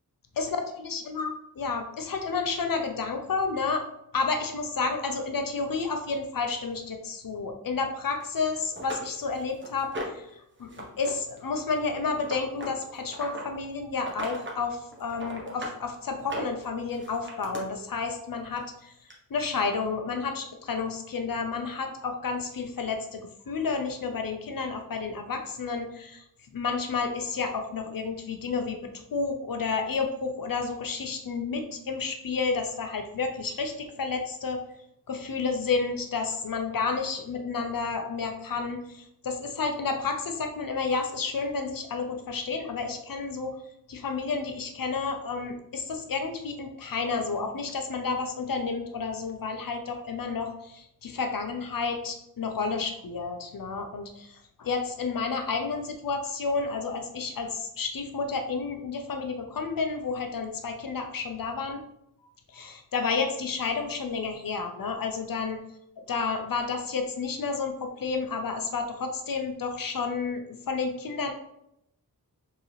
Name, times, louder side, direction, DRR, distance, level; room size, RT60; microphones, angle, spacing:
voice 1, 0.8-1.3 1.6-3.8 4.1-10.3 10.6-18.9 19.3-26.2 26.5-28.8 29.1-34.6 35.1-43.6 43.9-61.8 62.5-65.6 66.1-71.3, left 4 dB, 70° left, 4 dB, 0.7 m, -31 dB
sound 1, 8.2-8.3 8.8-10.3 10.7-11.1 11.4-13.5 14.0-14.6 14.9-15.8 16.2-17.6 18.6-18.7 19.1-19.2, right 1 dB, 35° right, 1.1 m, -38 dB
4.7 x 3.0 x 3.2 m, 0.79 s
wide cardioid pair, 60°, 35 cm